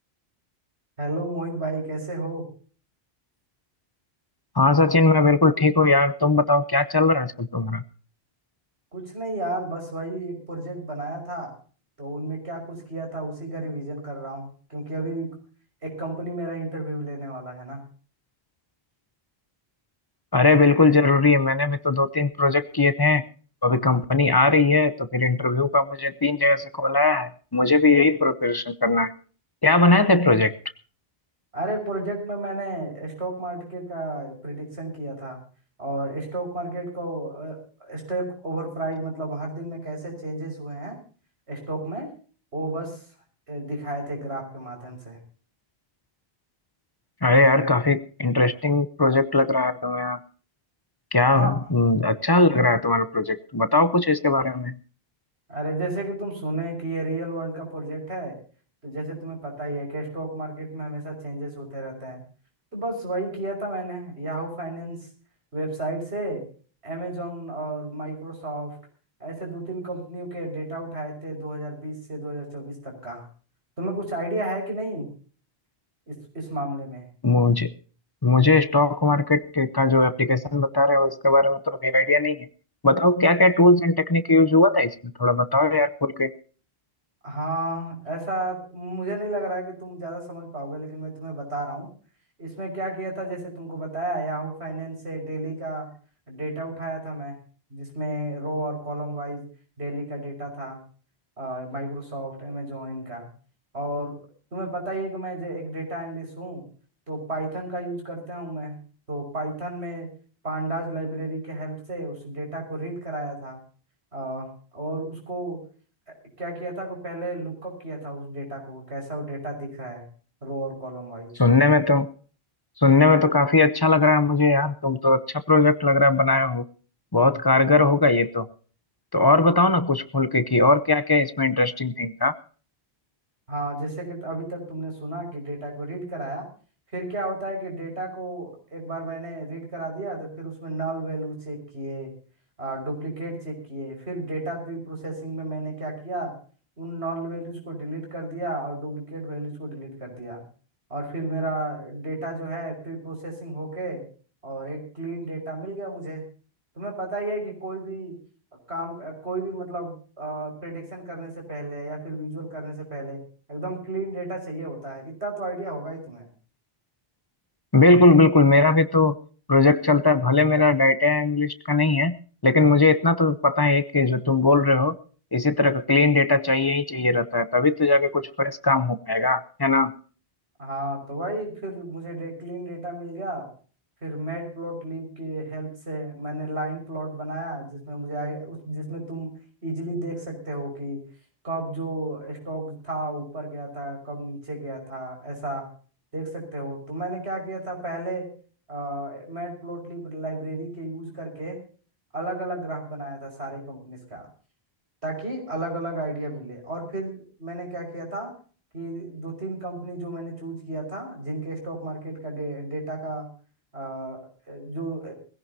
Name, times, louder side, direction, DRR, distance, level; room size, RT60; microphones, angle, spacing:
voice 1, 1.0-2.4 8.9-11.5 12.0-15.4 15.8-17.8 31.5-35.4 35.8-41.0 41.5-42.1 42.5-43.0 43.5-45.2 51.3-51.5 55.5-58.4 58.8-62.2 62.7-65.1 65.5-66.4 66.8-68.8 69.2-73.3 73.8-75.1 76.1-77.0 87.2-91.9 92.4-95.9 96.3-97.4 97.7-99.4 99.8-100.8 101.4-103.3 103.7-104.2 104.5-106.6 107.1-108.7 109.1-110.1 110.4-113.6 114.1-115.6 116.1-120.0 120.4-121.3 133.5-136.5 136.9-142.1 142.6-146.4 146.8-150.4 150.9-154.0 154.4-156.2 156.8-158.2 158.7-163.2 163.5-166.3 180.6-183.5 184.0-189.3 189.6-191.0 191.4-195.7 196.1-198.3 198.7-201.6 202.1-204.3 205.0-208.3 208.7-213.3 213.7-215.1, right 2 dB, 75° right, 2 dB, 6.1 m, -32 dB
voice 2, 4.6-7.8 20.3-23.2 23.6-29.1 29.6-30.5 47.2-50.2 51.1-54.7 77.2-77.7 78.2-82.4 82.8-84.9 85.2-86.3 121.4-122.1 122.8-125.2 125.5-126.6 127.1-128.5 129.1-132.3 167.7-169.1 169.5-172.2 172.4-175.0 175.3-179.9, left 3 dB, 25° left, 12 dB, 0.8 m, -19 dB
21.0 x 16.0 x 2.8 m, 0.39 s
omnidirectional pair, 1.1 m